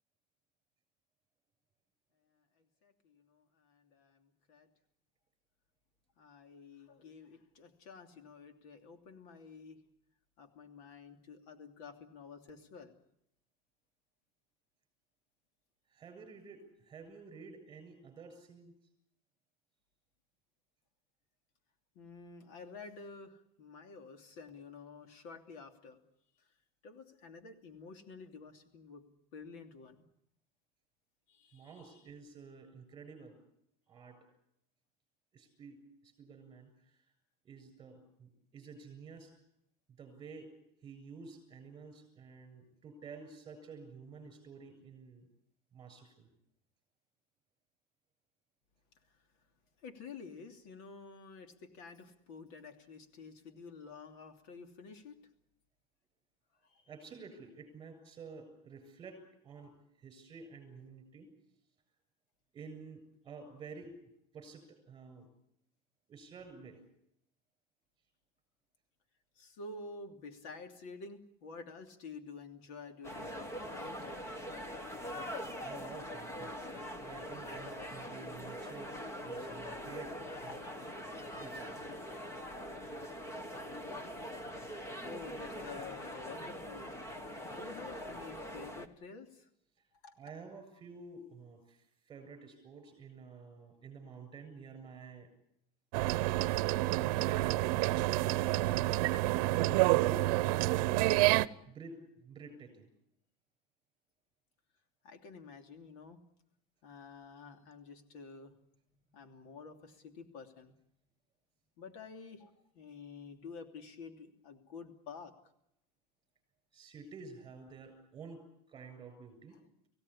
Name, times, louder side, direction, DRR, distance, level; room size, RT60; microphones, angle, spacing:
voice 1, 2.8-4.7 6.2-9.8 10.4-12.9 21.9-26.0 26.8-29.0 29.3-30.0 31.3-32.0 49.8-55.1 69.4-74.3 80.4-80.6 82.2-82.3 85.0-86.9 87.5-89.4 90.0-90.1 105.0-106.2 106.8-108.5 109.1-110.7 111.8-115.3, left 4 dB, 65° left, 6 dB, 2.9 m, -50 dB
voice 2, 15.9-18.7 31.5-33.4 33.9-34.3 35.3-37.0 37.4-39.3 40.0-40.5 40.8-45.3 45.7-46.3 56.9-61.3 62.5-64.0 64.3-65.3 66.1-66.8 75.6-80.6 81.4-81.9 90.2-95.3 99.4-100.4 100.7-101.0 101.7-102.9 116.7-119.6, right 4 dB, 20° right, 9 dB, 7.5 m, -51 dB
sound 1, 73.0-88.9, equal, 15° left, 1.5 m, -43 dB
sound 2, 95.9-101.5, right 18 dB, 70° right, 0.9 m, -28 dB
26.0 x 17.0 x 9.9 m, 0.77 s
cardioid pair, 170°, 19 cm